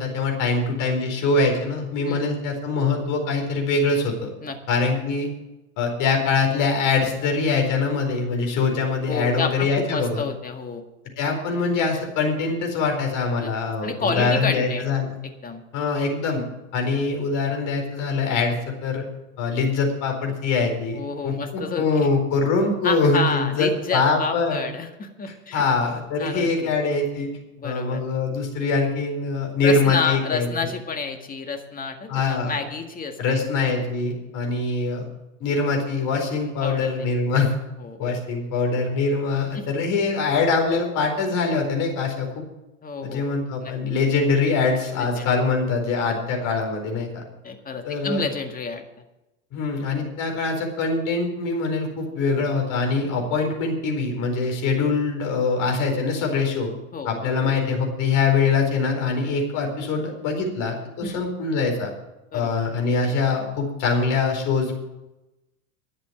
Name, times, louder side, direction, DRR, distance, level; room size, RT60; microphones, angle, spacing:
voice 1, 0.0-4.3 4.7-5.3 5.8-10.2 11.2-15.1 15.7-16.4 16.7-19.0 19.4-24.6 25.3-27.3 27.6-30.5 32.1-32.5 33.2-35.1 35.4-37.5 38.0-42.4 43.0-47.2 47.8-48.2 49.5-56.7 57.0-61.9 62.3-64.7, left 4 dB, 50° left, 2 dB, 4.4 m, -23 dB
voice 2, 9.1-10.8 13.4-13.5 13.8-14.9 15.2-15.6 20.9-22.1 22.8-25.7 26.2-26.7 27.6-28.0 29.6-33.4 36.6-36.9 37.8-38.0 39.5-39.7 42.8-43.4 43.6-43.7 45.0-45.3 47.4-48.8 56.9-57.1 61.0-61.2 62.3-62.5, left 4 dB, 20° left, 5 dB, 1.9 m, -29 dB
11.5 x 7.6 x 9.4 m, 0.98 s
hypercardioid pair, 105°, 40 cm